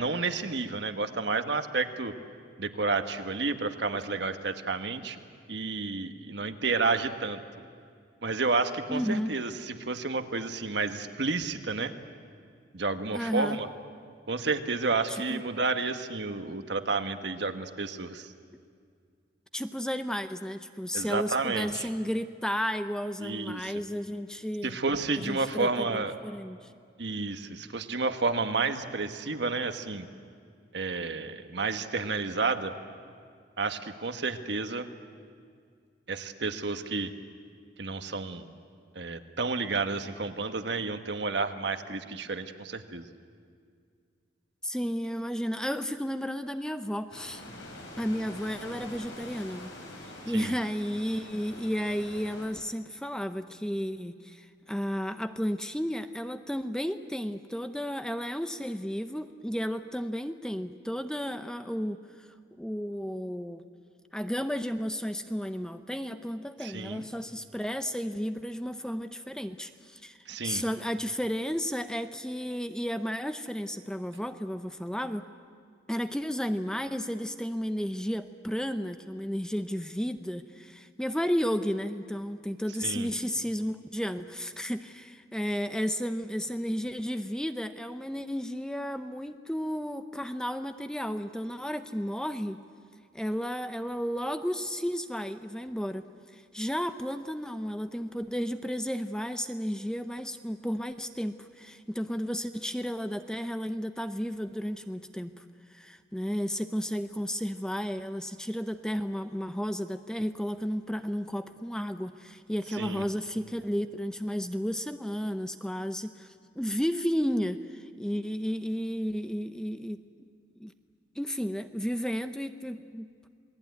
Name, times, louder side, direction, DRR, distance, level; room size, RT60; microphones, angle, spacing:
voice 1, 0.0-2.1 2.6-5.2 5.5-7.4 8.2-11.9 12.7-13.7 14.3-18.3 20.9-21.9 23.2-23.7 24.6-26.1 27.0-30.1 30.7-32.7 33.6-34.9 36.1-37.1 37.8-38.4 38.9-43.1 50.3-50.5 66.6-67.0 70.3-70.6 82.8-83.1 112.8-113.0, right 3 dB, 60° right, 8 dB, 1.4 m, -31 dB
voice 2, 8.9-9.3 13.1-13.6 15.3-15.4 19.5-24.8 25.2-26.6 44.6-47.4 48.0-49.7 50.3-62.0 62.6-63.6 64.1-70.2 70.4-75.3 75.9-92.6 93.1-96.0 96.3-105.3 105.7-120.3 120.6-120.7 121.2-123.1, equal, 5° left, 9 dB, 0.6 m, -33 dB
sound 1, 47.1-52.5, left 1 dB, 80° left, 6.3 m, -45 dB
28.0 x 19.5 x 9.4 m, 2.2 s
head